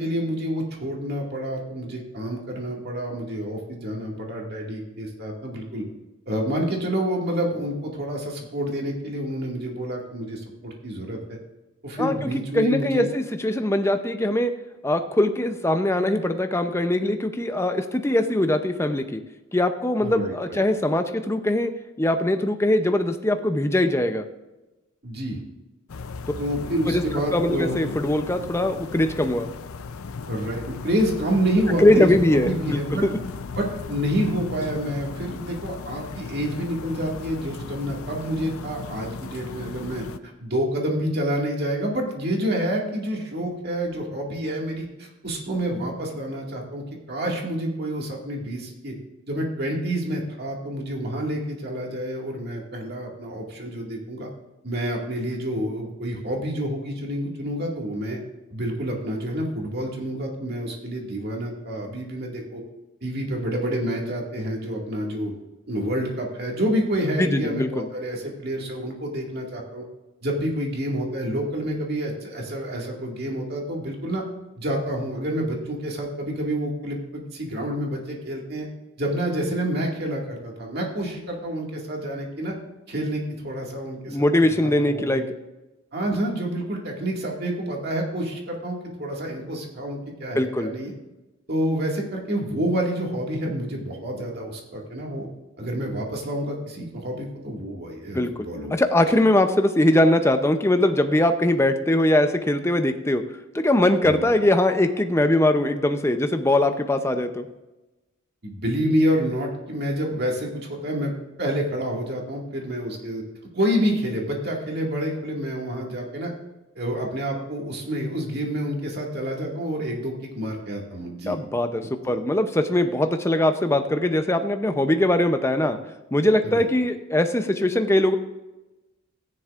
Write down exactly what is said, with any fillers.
के लिए मुझे वो छोड़ना पड़ा, मुझे काम करना पड़ा, मुझे ऑफ़िस जाना पड़ा डैडी के साथ ना बिल्कुल। अ, मान के चलो वो मतलब उनको थोड़ा-सा सपोर्ट देने के लिए उन्होंने मुझे बोला कि मुझे सपोर्ट की ज़रूरत है। तो फिर हाँ, क्योंकि बीच में कहीं न कहीं मुझे ऐसी सिचुएशन बन जाती है कि हमें अ, खुल के सामने आना ही पड़ता है काम करने के लिए क्योंकि अ, स्थिति ऐसी हो जाती है फैमिली की कि आपको मतलब राइट, अ, राइट। चाहे समाज के थ्रू कहें या अपने थ्रू कहें, ज़बरदस्ती आपको भेजा ही जाएगा। जी, तो तो फिर इस वजह उसके से बाद आपका मतलब ऐसे फुटबॉल का थोड़ा वो क्रेज़ कम हुआ। राइट, क्रेज़ कम नहीं हुआ, क्रेज़ क्रेज़ अभी भी है। अभी भी है, बट बिल्कुल। बट नहीं हो पाया मैं। फिर देखो आपकी एज भी निकल जाती है, जो उस टाइम ना तब मुझे था, आज की डेट में अगर मैं दो कदम भी चला नहीं जाएगा। बट ये जो है कि जो शौक है, जो हॉबी है मेरी, उसको मैं वापस लाना चाहता हूँ कि काश मुझे कोई उस अपने बीस के जब मैं ट्वेंटीज़ में था, तो मुझे वहाँ लेके चला जाए और मैं पहला अपना ऑप्शन जो देखूँगा, मैं अपने लिए जो कोई हॉबी जो होगी चुनेंग चुनूँगा, तो वो मैं बिल्कुल अपना जो है ना फुटबॉल चुनूँगा। तो मैं उसके लिए दीवाना था। अभी भी मैं देखो टीवी पे बड़े-बड़े मैच आते हैं, जो अपना जो वर्ल्ड कप है, जो भी कोई है जी, जी, इंडिया जी, में बहुत बिल्कुल। सारे ऐसे प्लेयर्स हैं, उनको देखना चाहता हूँ। जब भी कोई गेम होता है, लोकल में कभी ऐस ऐसा ऐसा कोई गेम होता है, तो बिल्कुल ना जाता हूँ। अगर मैं बच्चों के साथ कभी-कभी वो क्लिप किसी ग्राउंड में बच्चे खेलते हैं, जब ना जैसे ना मैं खेला करता था, मैं कोशिश करता हूँ उनके साथ जाने की ना, खेलने की, थोड़ा-सा उनके साथ मोटिवेशन दिखाता देने की हूँ। लाइक हाँ, हाँ, जो बिल्कुल टेक्निक्स अपने को पता है, कोशिश करता हूँ कि थोड़ा-सा इनको सिखाऊँ कि क्या है, क्या बिल्कुल। नहीं है। तो वैसे करके वो वाली जो हॉबी है, मुझे बहुत ज़्यादा उसका क्या ना वो, अगर मैं वापस लाऊँगा किसी हॉबी को, तो वो वही है, बिल्कुल। फुटबॉल अच्छा होगा। आखिर में मैं आपसे बस यही जानना चाहता हूँ कि मतलब जब भी आप कहीं बैठते हो या ऐसे खेलते हुए देखते हो, तो क्या मन करता है कि हाँ, एक किक मैं भी मारूँ एकदम से, जैसे बॉल आपके पास आ जाए तो? बिलीव मी और नॉट कि मैं जब वैसे कुछ होता है, मैं पहले खड़ा हो जाता हूँ, फिर मैं उसके कोई भी खेले, बच्चा खेले, बड़े खेले, मैं वहाँ जाके ना अ, अपने आप को उसमें उस गेम में उनके साथ चला जाता हूँ और एक दो किक मार के आता हूँ। क्या जी। बात है, सुपर! मतलब सच में बहुत अच्छा लगा आपसे बात करके। जैसे आपने अपने हॉबी के बारे में बताया ना, मुझे लगता है राइट। कि ऐसे सिचुएशन कई लोगों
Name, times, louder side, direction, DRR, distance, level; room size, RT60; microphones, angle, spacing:
voice 1, 0.0-5.8 6.3-11.4 11.8-13.1 20.0-20.6 25.0-25.4 26.4-27.8 30.3-33.1 33.6-40.1 40.4-48.9 49.3-54.3 54.6-58.2 58.5-62.6 63.0-65.3 65.7-69.8 70.2-74.2 74.6-78.7 79.0-82.5 82.9-85.2 85.9-90.9 91.5-95.3 95.6-98.7 104.0-104.3 108.4-111.1 111.4-113.2 113.5-116.3 116.8-121.4 122.0-122.2 126.4-126.7, equal, 50° right, 0 dB, 2.0 m, -28 dB
voice 2, 12.0-14.5 14.8-19.2 19.5-21.7 22.0-24.3 26.9-27.0 27.3-29.5 31.8-33.2 67.2-67.9 84.1-85.2 90.4-90.7 98.1-98.3 98.7-103.2 103.5-107.5 121.3-125.8 126.1-128.2, left 1 dB, 10° left, 7 dB, 0.6 m, -21 dB
sound 1, 25.9-40.2, left 4 dB, 80° left, 0.5 m, -36 dB
14.5 x 10.0 x 2.5 m, 1.1 s
head